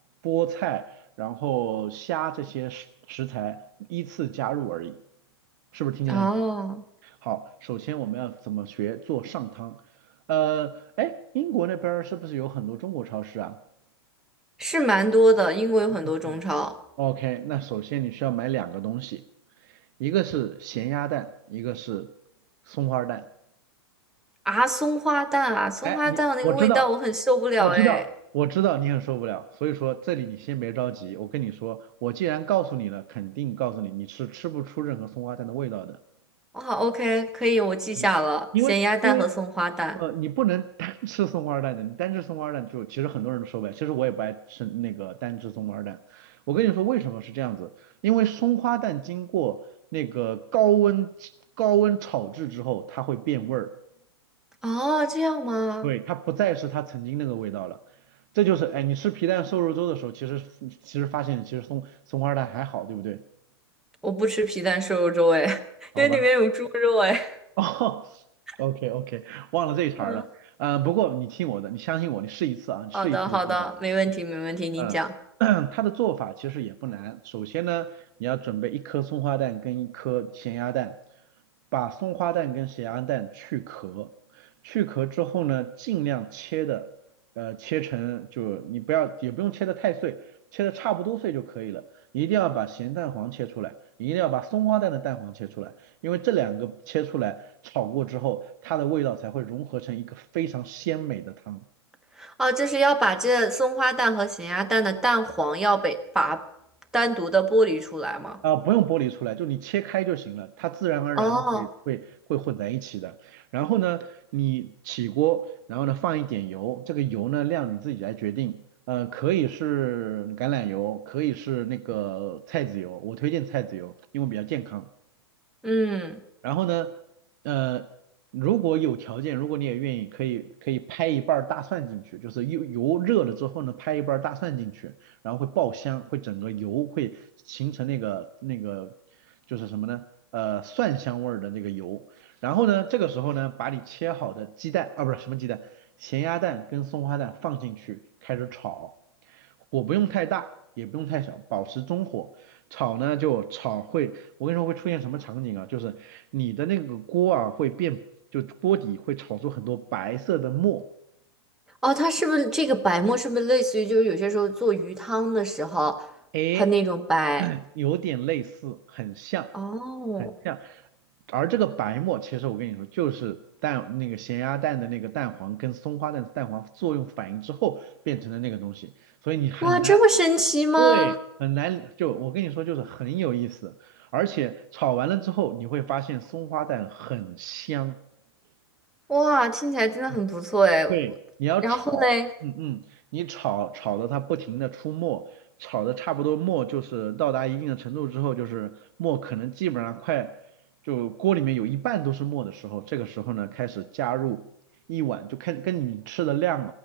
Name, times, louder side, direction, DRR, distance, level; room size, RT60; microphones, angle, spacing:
voice 1, 0.2-3.6 3.9-5.0 5.7-6.3 7.0-9.8 10.3-13.6 16.3-16.4 17.0-19.2 19.7-22.1 22.7-23.3 25.8-26.9 27.6-28.0 28.3-36.0 38.0-38.1 38.5-39.2 39.9-49.6 49.9-51.3 51.6-53.7 55.8-57.8 58.3-63.2 65.9-66.2 67.6-68.2 68.6-73.7 74.8-75.0 75.4-80.9 81.7-84.1 84.3-86.9 87.4-91.8 92.1-93.7 94.0-101.6 108.4-118.6 118.9-124.9 126.4-126.9 127.4-127.9 128.3-138.9 139.5-140.0 140.3-145.7 146.0-148.9 149.3-158.0 158.3-160.9 166.3-166.7 167.4-169.5 170.2-170.8 171.3-178.9 179.2-180.0 180.8-181.1 181.4-188.0 190.1-190.2 190.9-191.1 191.4-192.1 192.4-200.3 200.8-204.4 204.9-206.7, right 14 dB, 45° right, 11 dB, 0.6 m, -28 dB
voice 2, 6.1-6.8 14.6-16.7 24.4-28.0 36.5-40.0 54.6-55.9 64.0-67.3 70.0-70.2 72.9-75.1 102.2-106.4 106.9-108.4 111.2-111.7 125.6-126.2 161.8-166.1 166.6-167.5 169.5-170.3 179.6-181.2 189.1-190.9 191.6-192.3, right 2 dB, 5° right, 4 dB, 1.2 m, -23 dB
15.5 x 8.8 x 8.8 m, 0.79 s
figure-of-eight pair, 105°, 14 cm